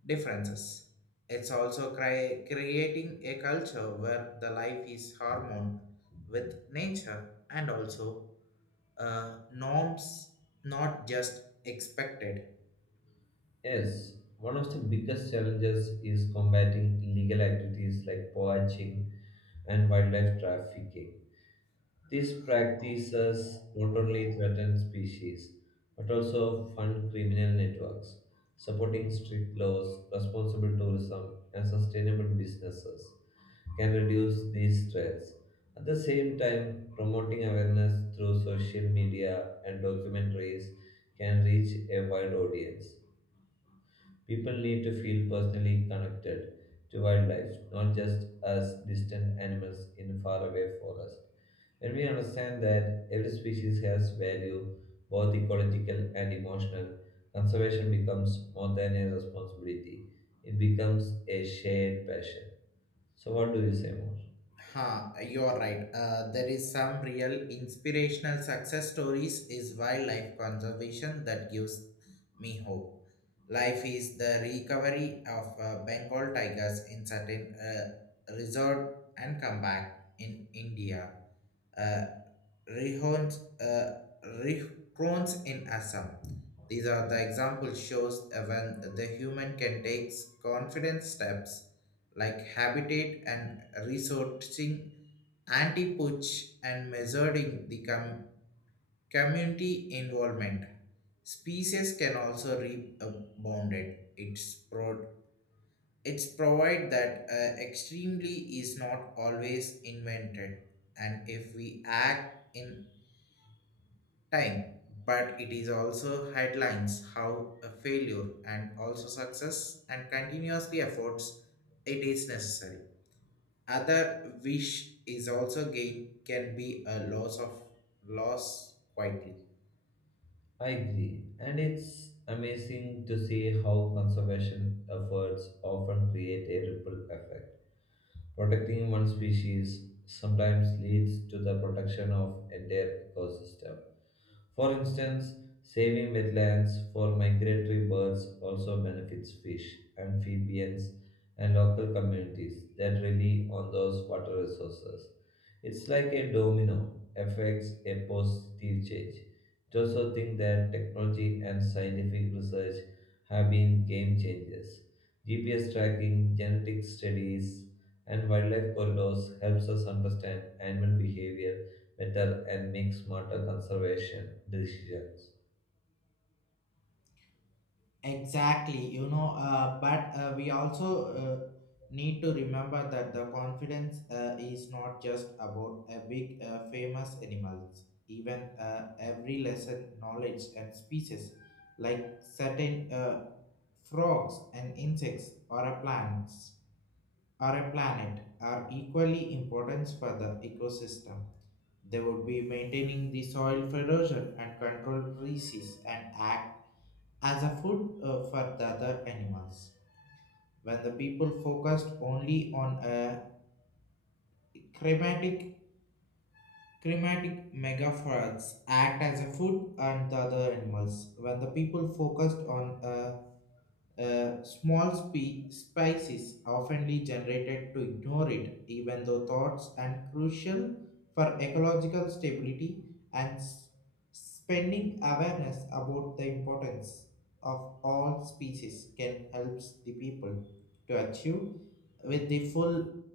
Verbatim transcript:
differences. It's also cri- creating a culture where the life is harmony with nature and also uh, norms, not just expected. Yes, one of the biggest challenges is combating illegal activities like poaching and wildlife trafficking. These practices not only threaten species but also fund criminal networks, supporting strict laws, responsible tourism, and sustainable businesses can reduce these threats. At the same time, promoting awareness through social media and documentaries can reach a wide audience. People need to feel personally connected to wildlife, not just as distant animals in faraway forests. When we understand that every species has value, both ecological and emotional, conservation becomes more than a responsibility. It becomes a shared passion. So, what do you say more? Ha, you are right. Uh, there is some real inspirational success stories is wildlife conservation that gives me hope. Life is the recovery of uh, Bengal tigers in certain uh, resort and come back in India. Uh, Rihons, uh, Rihons in Assam. These are the example shows uh, when the human can take confident steps like habitat and resourcing, anti-poach and measuring the com- community involvement. Species can also rebounded. It's pro- it's provide that uh, extremely is not always invented, and if we act in time, but it is also headlines how a failure and also success and continuously efforts it is necessary. Other wish is also gain can be a loss of loss quietly. I agree, and it's amazing to see how conservation efforts often create a ripple effect. Protecting one species sometimes leads to the protection of entire ecosystem. For instance, saving wetlands for migratory birds also benefits fish, amphibians, and local communities that rely on those water resources. It's like a domino affects a positive change. I also think that technology and scientific research have been game changers. G P S tracking, genetic studies, and wildlife corridors helps us understand animal behavior better and make smarter conservation decisions. Exactly, you know, uh, but uh, we also uh, need to remember that the confidence uh, is not just about a big uh, famous animals. Even uh, every lesson, knowledge, and species, like certain uh, frogs and insects or a plants or a planet, are equally important for the ecosystem. They would be maintaining the soil erosion and control disease and act as a food uh, for the other animals. When the people focused only on a climatic climatic megafords act as a food and the other animals. When the people focused on uh, uh, small spe- spices oftenly generated to ignore it, even though thoughts and crucial for ecological stability and s- spending awareness about the importance of all species can help the people to achieve with the full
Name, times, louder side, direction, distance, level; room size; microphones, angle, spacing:
voice 1, 0.0-0.8 1.3-5.7 6.3-7.2 7.5-8.2 9.0-10.2 10.6-11.3 11.6-12.4 64.6-71.8 72.4-72.8 73.5-77.9 78.3-78.9 79.2-79.9 80.2-81.1 81.7-82.1 82.7-84.7 85.0-86.1 86.7-91.6 92.2-94.8 95.5-98.2 99.1-100.7 101.3-105.0 106.0-110.5 111.0-112.3 112.5-112.8 114.3-114.7 115.1-121.3 121.9-122.8 123.7-127.5 128.0-128.7 129.0-129.3 178.0-181.5 181.9-187.6 188.1-193.2 193.9-196.5 197.4-201.2 201.8-206.5 207.2-209.7 210.6-213.2 214.7-215.5 216.4-223.2 224.0-230.8 231.2-232.8 233.1-233.6 234.5-237.0 237.4-240.4 240.9-241.5 242.0-242.9, left 2 dB, 45° left, 1.6 m, -33 dB
voice 2, 13.6-14.1 14.4-19.1 19.6-21.1 22.1-25.5 26.0-28.1 28.6-33.1 33.4-35.3 35.8-40.9 41.2-42.9 44.0-46.5 46.9-51.1 51.8-54.7 55.1-56.9 57.3-60.1 60.4-62.4 63.3-64.2 72.1-72.5 86.2-86.7 130.6-137.4 138.4-143.8 144.6-145.3 145.6-150.9 151.4-155.0 155.6-159.2 159.7-162.8 163.3-164.8 165.3-167.6 168.1-171.6 172.0-175.3, left 1 dB, 30° left, 1.7 m, -31 dB
9.8 x 9.2 x 7.1 m
head